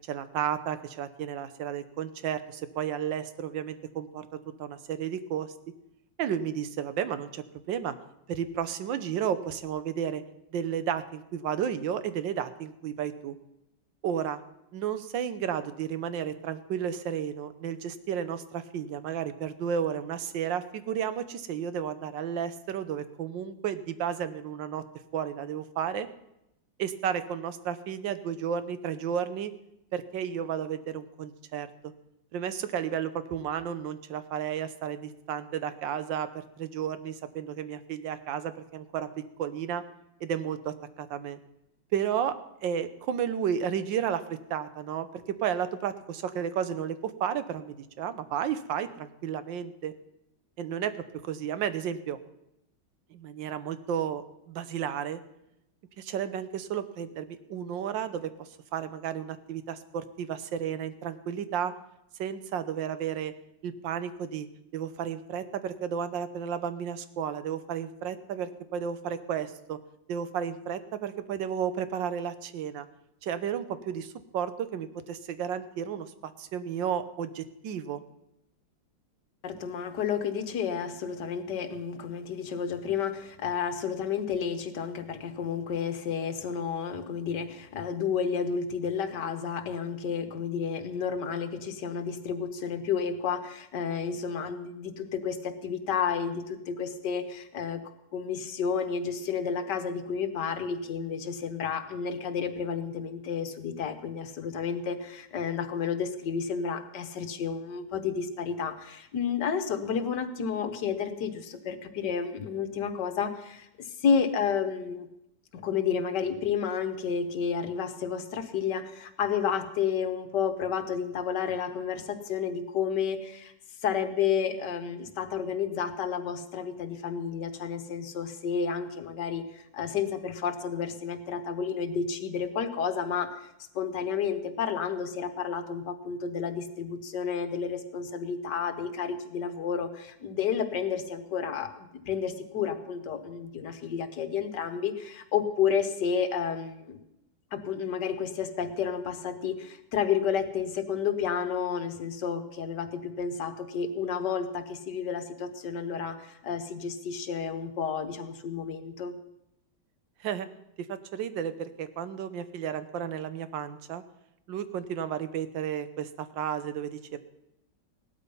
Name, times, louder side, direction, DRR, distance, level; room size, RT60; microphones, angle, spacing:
voice 1, 0.1-4.3 4.6-5.5 6.2-7.9 8.3-10.2 10.5-13.4 14.0-14.4 14.7-24.8 25.1-26.1 26.8-29.5 29.9-31.7 32.3-39.1 39.4-39.8 40.2-41.4 41.9-42.4 42.6-45.1 45.4-49.9 50.6-50.9 51.2-52.2 53.1-55.2 56.0-61.7 62.2-63.3 63.6-64.5 64.7-69.8 70.1-72.9 73.2-78.0 160.2-160.5 160.8-164.0 164.5-167.2, right 8 dB, 80° right, 12 dB, 1.6 m, -32 dB
voice 2, 79.4-97.8 98.1-115.1 115.5-123.5 123.8-133.3 133.7-147.0 147.5-159.2, left 6 dB, 70° left, 9 dB, 1.7 m, -31 dB
16.5 x 12.0 x 5.5 m, 0.84 s
omnidirectional pair, 2.0 m